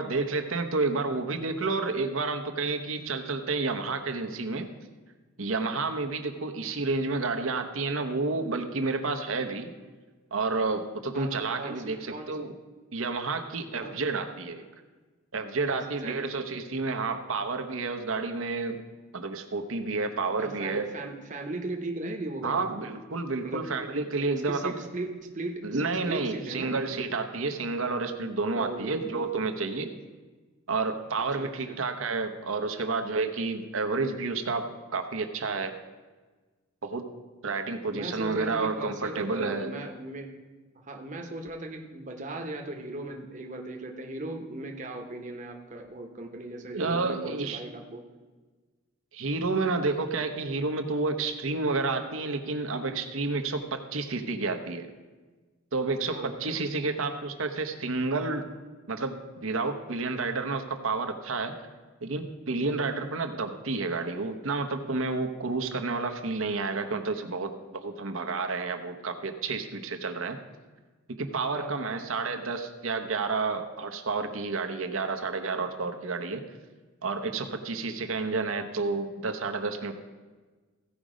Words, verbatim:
देख लेते हैं, तो एक बार वो भी देख लो, और एक बार हम तो कहेंगे कि चल चलते हैं यामाहा के एजेंसी में। यामाहा में भी देखो इसी रेंज में गाड़ियां आती हैं ना, वो बल्कि मेरे पास है भी। और वो तो तुम चला के कौन भी सी देख कौन सकते सी? हो। यामाहा की एफ जेड आती है एक। एफ जेड आती है डेढ़ सौ सीसी में। हाँ, पावर भी है उस गाड़ी में, मतलब स्पोर्टी भी है, पावर और भी है। फैम, फैम, फैमिली के लिए ठीक रहेगी वो गाड़ी? हाँ बिल्कुल बिल्कुल, मतलब फैमिली के लिए एकदम उसकी सीट मतलब। स्प्लिट स्प्लिट नहीं स्प्लिट नहीं, सीट है ना? सिंगल सीट आती है, सिंगल और स्प्लिट दोनों आती है, जो ओ, तुम्हें चाहिए। और पावर अच्छा भी ठीक अच्छा। ठाक है। और उसके बाद जो है कि एवरेज भी उसका काफी अच्छा है, बहुत राइडिंग मैं पोजीशन सोच रहा था वगैरह, कि और पास ही कंफर्टेबल है। मतलब मैं मैं हाँ, मैं सोच रहा था कि बजाज या तो हीरो में एक बार देख लेते हैं। हीरो में क्या ओपिनियन है आपका? और कंपनी जैसे हीरो की कौन सी अ, बाइक आपको? हीरो में ना देखो क्या है कि हीरो में तो वो एक्सट्रीम वगैरह आती है, लेकिन अब एक्सट्रीम एक सौ पच्चीस सीसी की आती है। तो अब हाँ एक सौ पच्चीस हाँ। सीसी के हिसाब से उसका से सिंगल, मतलब विदाउट पिलियन राइडर ना उसका पावर अच्छा है। लेकिन पिलियन राइडर पे ना दबती है गाड़ी, वो उतना मतलब तुम्हें वो क्रूज करने वाला फील नहीं आएगा कि मतलब इसे बहुत बहुत हम भगा रहे हैं या बहुत काफी अच्छे स्पीड से चल रहे हैं। क्योंकि पावर हाँ कम है, साढ़े दस या ग्यारह हॉर्स पावर की ही गाड़ी है, ग्यारह साढ़े ग्यारह हॉर्स पावर की गाड़ी है। और एक सौ पच्चीस सीसी का इंजन है, तो दस साढ़े दस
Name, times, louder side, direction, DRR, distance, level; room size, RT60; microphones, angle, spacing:
voice 1, 0.0-4.7 5.4-9.7 10.3-12.5 12.9-14.6 15.3-18.8 19.1-20.9 22.4-24.7 25.6-29.9 30.7-35.7 36.8-37.1 37.4-39.7 46.7-47.6 49.1-54.9 55.7-58.4 58.9-61.5 62.0-70.4 71.1-76.4 77.0-79.9, right 3 dB, 85° right, 6 dB, 1.0 m, -30 dB
voice 2, 11.1-12.3 13.7-13.9 15.7-16.2 20.4-22.7 23.4-23.8 24.2-26.8 28.5-29.0 31.2-31.8 32.8-32.9 37.9-40.3 40.7-48.0 56.1-56.3 71.5-72.0, right 2 dB, 35° right, 2 dB, 1.0 m, -38 dB
15.5 x 5.2 x 5.0 m, 1.3 s
head